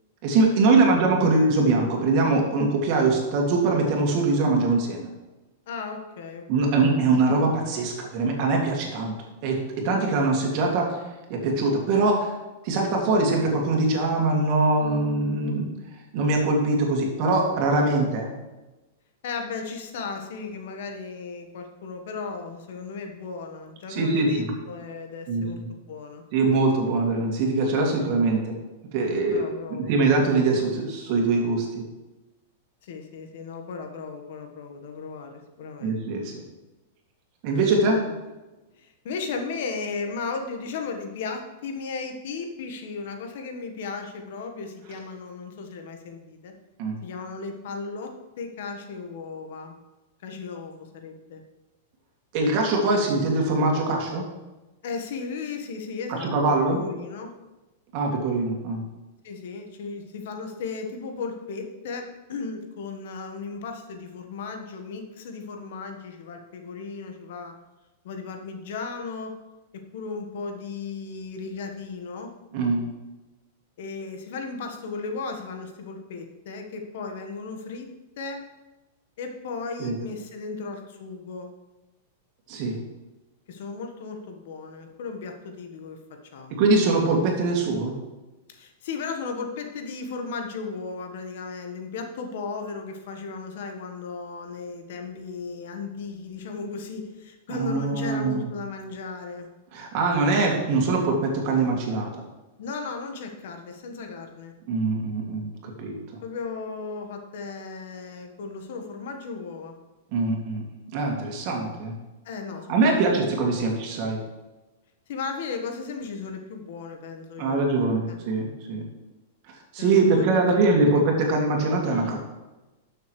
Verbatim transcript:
E sì, noi la mangiamo con il riso bianco. Prendiamo un cucchiaio 'sta zuppa, la mettiamo sul riso e la mangiamo insieme. Ah, okay, Mh, è okay. un è una roba pazzesca, veramen a me piace tanto e t e tanti che l'hanno assaggiata gli è piaciuta, però ti salta fuori sempre qualcuno dice: "Ah, ma no, mhmm, non mi ha colpito così", però raramente. Eh vabbè ci sta, sì, che magari qualcuno però secondo me è buona. Già Sì, come sì, sì. fritto è deve Sì, esse sì. molto buona. Sì, è molto buona veramen se ti piacerà sicuramente. Pe La sì, provo. mi hai dato un'idea su s sui tuoi gusti. Sì, sì, sì, no, poi la provo, poi la provo, da provare Sì, sicuramente. sì, sì. E invece te? Invece a me ma oddio, diciamo di piatti miei tipici, una cosa che mi piace proprio si chiamano non so se le hai mai sentite, Mh. si chiamano le pallotte cace e uova. Cacio e ovo sarebbe. E il cascio poi si intende il formaggio cascio? Eh sì, lì sì, sì, esatto, il Caciocavallo? pecorino. Ah, pecorino, ah. Sì, sì, ci si fanno 'ste tipo polpette con un impasto di formaggio, mix di formaggi, ci va il pecorino, ci va un po' di parmigiano e pure un po' di rigatino. Mh. E si fa l'impasto con le uova, si fanno 'ste polpette che poi vengono fritte e poi Sì. messe dentro al sugo. Sì. Che sono molto, molto buone. Quello è un piatto tipico che E facciamo. quindi sono polpette nel sugo? Sì, però sono polpette di formaggio e uova praticamente, un piatto povero che facevano, sai, quando nei tempi antichi, diciamo così, quando non c'era Ah. molto da mangiare. Ah, non è non sono polpette o carne macinata. No, no, non c'è carne, è senza carne. Mh, mh, mh, capito. Proprio fatte con lo solo formaggio e uova. Mh, mh. Ah, interessante, eh. Eh no, A son me piace buone. 'ste cose semplici, sai. Sì, ma alla fine le cose semplici sono le più buone penso io Hai a ragione, volte. sì, sì. Sì, perché alla fine le polpette e carne macinata è una ca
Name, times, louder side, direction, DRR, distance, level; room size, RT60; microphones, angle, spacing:
voice 1, 0.2-5.1 6.5-9.1 9.4-11.0 11.3-12.3 12.6-15.7 16.1-18.3 23.9-24.5 25.3-25.7 26.3-28.6 28.8-29.4 29.7-31.8 35.8-36.4 37.4-38.0 46.8-47.0 52.3-54.3 56.1-56.8 57.9-58.8 72.5-72.8 79.8-79.9 82.5-82.8 86.5-87.9 97.5-98.5 99.7-102.1 104.7-106.0 110.1-110.6 110.9-111.9 112.7-114.2 117.4-118.8 119.5-122.2, right 3 dB, 50° right, 0 dB, 2.4 m, -23 dB
voice 2, 0.7-1.0 5.7-6.9 19.2-26.2 29.3-29.9 32.8-36.0 37.9-38.1 38.8-46.5 47.0-49.7 50.2-51.4 54.8-57.3 59.2-67.5 68.0-69.3 69.7-72.3 73.8-77.9 78.2-78.4 79.2-81.5 83.5-86.0 86.3-86.6 88.5-99.5 102.6-104.5 106.2-109.8 112.2-113.3 113.6-113.7 115.1-118.2 119.8-121.4, left 4 dB, 65° left, 5 dB, 1.4 m, -35 dB
12.0 x 6.7 x 3.3 m, 1.1 s
hypercardioid pair, 130°, 0 cm